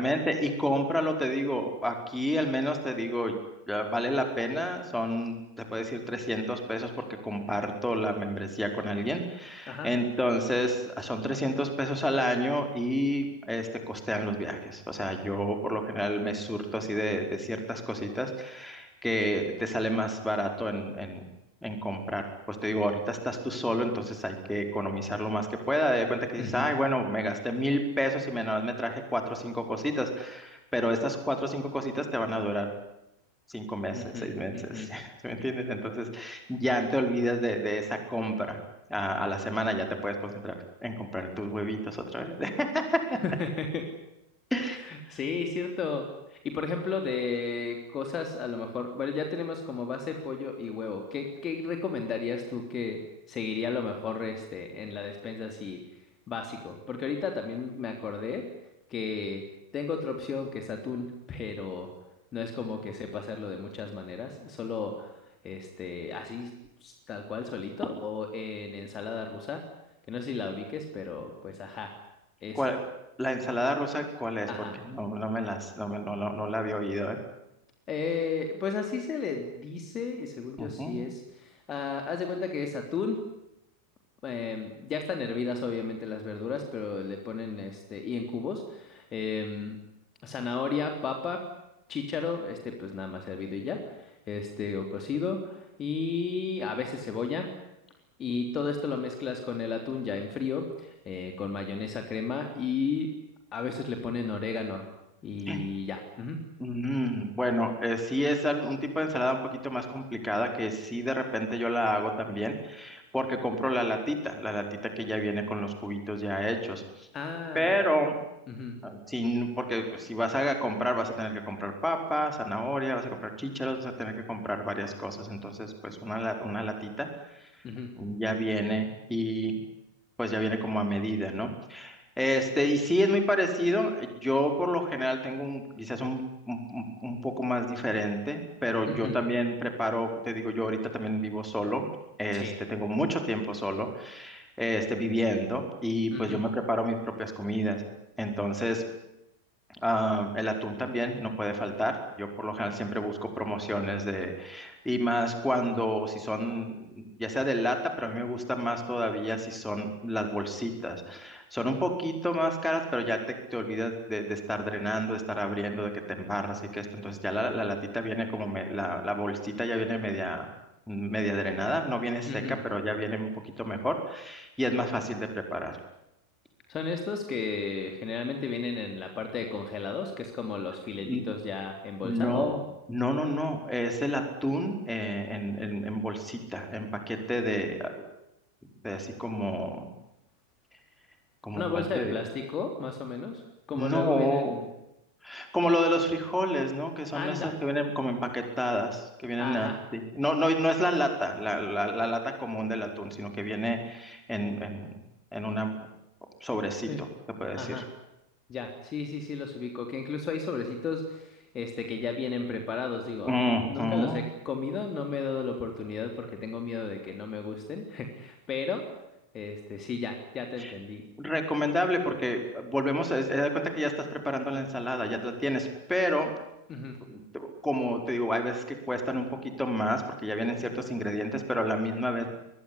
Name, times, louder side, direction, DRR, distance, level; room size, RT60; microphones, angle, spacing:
voice 1, 0.0-3.4 3.7-6.9 7.2-21.2 21.6-32.7 33.5-38.6 38.9-40.5 40.8-43.2 44.5-44.8 72.6-72.8 73.2-74.5 74.8-77.2 80.6-81.0 105.5-105.6 106.6-114.6 115.0-116.8 117.6-118.2 118.8-127.4 128.0-129.6 130.2-141.9 142.2-147.8 148.2-148.8 149.8-163.2 163.5-170.5 170.9-173.3 173.6-175.7 181.0-181.3 182.0-182.6 182.9-187.9 188.8-189.9 191.4-192.1 193.7-194.5 195.2-204.9 205.3-205.8 206.4-206.9 207.4-207.8 213.2-214.2 220.6-220.7 221.2-226.3 227.1-232.3, equal, 5° left, 4 dB, 5.1 m, -30 dB
voice 2, 26.4-26.7 33.9-34.9 43.2-43.9 44.6-53.0 53.3-55.8 56.3-58.5 58.9-59.4 59.7-61.9 62.3-66.5 66.8-69.6 70.1-71.9 72.4-72.6 74.5-74.8 77.9-83.2 84.2-89.8 90.2-91.4 91.9-97.5 98.2-103.1 103.5-104.9 105.2-106.4 117.1-117.8 118.5-118.8 127.6-127.9 138.9-139.1 142.3-142.6 146.1-146.4 172.3-172.6 176.7-182.6 191.5-193.4 193.7-194.7 197.1-197.6 199.4-199.8 206.9-207.0 207.6-207.9 208.5-218.8 219.3-221.0 226.7-227.0, left 5 dB, 25° left, 4 dB, 3.5 m, -34 dB
23.5 x 21.0 x 9.9 m, 0.86 s
figure-of-eight pair, 90°, 0 cm